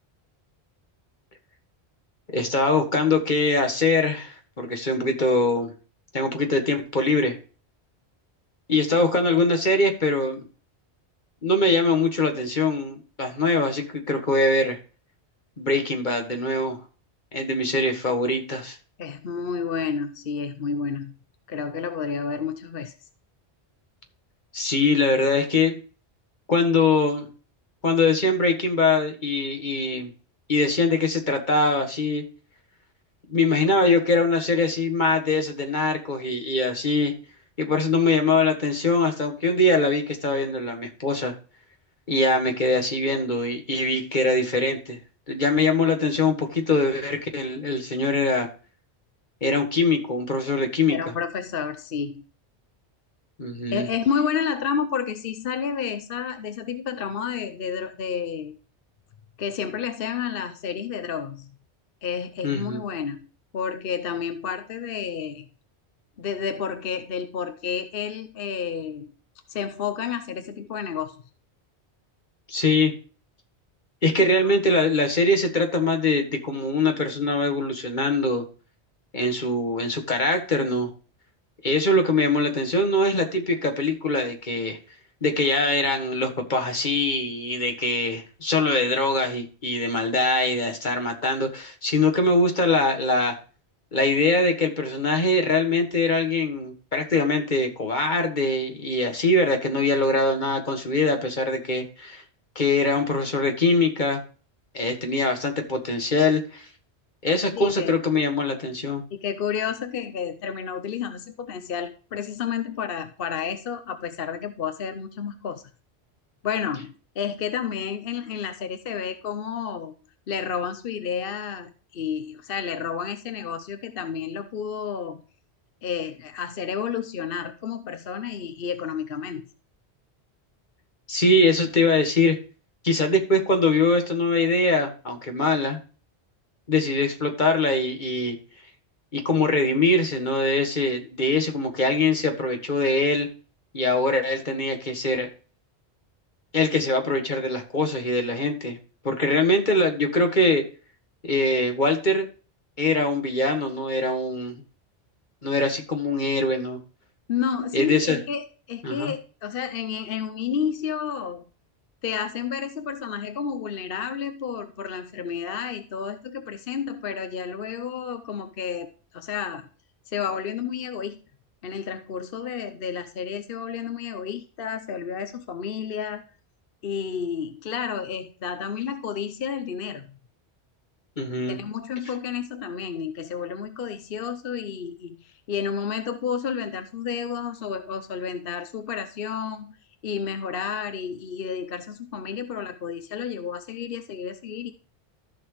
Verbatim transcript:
Estaba buscando qué hacer porque estoy un poquito, tengo un poquito de tiempo libre y estaba buscando algunas series, pero no me llaman mucho la atención las nuevas, así que creo que voy a ver Breaking Bad de nuevo. Es de mis series favoritas. Es muy bueno, sí, es muy bueno. Creo que lo podría ver muchas veces. Sí, la verdad es que cuando, cuando decían Breaking Bad y, y, y decían de qué se trataba, así, me imaginaba yo que era una serie así más de esas de narcos y, y así, y por eso no me llamaba la atención hasta que un día la vi que estaba viendo la mi esposa y ya me quedé así viendo y, y vi que era diferente. Ya me llamó la atención un poquito de ver que el, el señor era, era un químico, un profesor de Era un química. profesor, sí. Es, Ujú. es muy buena la trama porque sí sale de esa, de esa típica trama de, de, dro- de- que siempre le hacen a las series de drogas. Es, es muy Ujú. buena porque también parte de, de, de por qué, del por qué él eh, se enfoca en hacer ese tipo de negocios. Sí, es que realmente la, la serie se trata más de, de cómo una persona va evolucionando en su, en su carácter, ¿no? Eso es lo que me llamó la atención, no es la típica película de que, de que ya eran los papás así y de que solo de drogas y, y de maldad y de estar matando, sino que me gusta la, la, la idea de que el personaje realmente era alguien prácticamente cobarde y así, ¿verdad? Que no había logrado nada con su vida a pesar de que que era un profesor de química, eh, tenía bastante potencial. Esa Y cosa creo que que, me llamó la atención. y qué curioso que, que terminó utilizando ese potencial precisamente para, para eso, a pesar de que pudo hacer muchas más cosas. Bueno, es que también en, en la serie se ve cómo le roban su idea y, o sea, le roban ese negocio que también lo pudo eh, hacer evolucionar como persona y, y económicamente. Sí, eso te iba a decir. Quizás después cuando vio esta nueva idea, aunque mala, decidió explotarla y, y, y como redimirse, ¿no? De ese, de ese, como que alguien se aprovechó de él y ahora él tenía que ser el que se va a aprovechar de las cosas y de la gente. Porque realmente la- yo creo que eh, Walter era un villano, no era un, no era así como un héroe, ¿no? No, Es de sí, es esa. que, es Ajá. que, o sea, en, en un inicio te hacen ver ese personaje como vulnerable por, por la enfermedad y todo esto que presenta, pero ya luego como que, o sea, se va volviendo muy egoísta. En el transcurso de, de la serie él se va volviendo muy egoísta, se olvida de su familia y claro, está también la codicia del dinero. Tiene Ujú. mucho enfoque en eso también, en que se vuelve muy codicioso y, y- y en un momento pudo solventar sus deudas o, sol- o solventar su operación y mejorar y, y dedicarse a su familia, pero la codicia lo llevó a seguir y a seguir y a seguir.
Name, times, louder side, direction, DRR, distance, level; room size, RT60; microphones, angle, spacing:
voice 1, 2.3-5.7 6.1-7.4 8.7-10.5 11.4-14.8 15.6-16.8 17.3-18.8 24.5-25.8 26.5-27.3 27.8-30.1 30.5-32.2 33.3-37.1 37.6-41.3 42.1-45.0 45.3-48.5 49.4-51.0 53.4-53.9 62.4-62.8 72.5-72.9 74.0-78.4 79.1-80.9 81.6-84.8 85.2-93.4 93.9-102.2 102.6-104.2 104.7-106.7 107.2-109.0 131.1-132.4 132.8-135.8 136.7-138.4 139.1-143.3 143.7-145.3 146.5-148.8 149.0-150.6 151.2-152.3 152.8-154.6 155.4-156.8 157.7-158.2 158.8-159.1 181.2-181.6, left 2 dB, 45° left, 5 dB, 1.7 m, -23 dB
voice 2, 19.0-21.1 21.5-22.9 50.9-52.2 53.7-58.6 59.4-61.5 62.0-63.3 63.5-65.5 66.2-69.1 69.5-71.2 74.4-74.5 107.5-108.0 109.1-115.6 116.4-119.9 120.3-125.2 125.8-129.4 157.3-161.4 162.0-169.7 170.1-171.2 171.6-176.2 176.8-180.1 181.5-194.7, left 7 dB, 60° left, 9 dB, 0.9 m, -30 dB
14.0 x 6.0 x 3.1 m, 0.37 s
omnidirectional pair, 1.1 m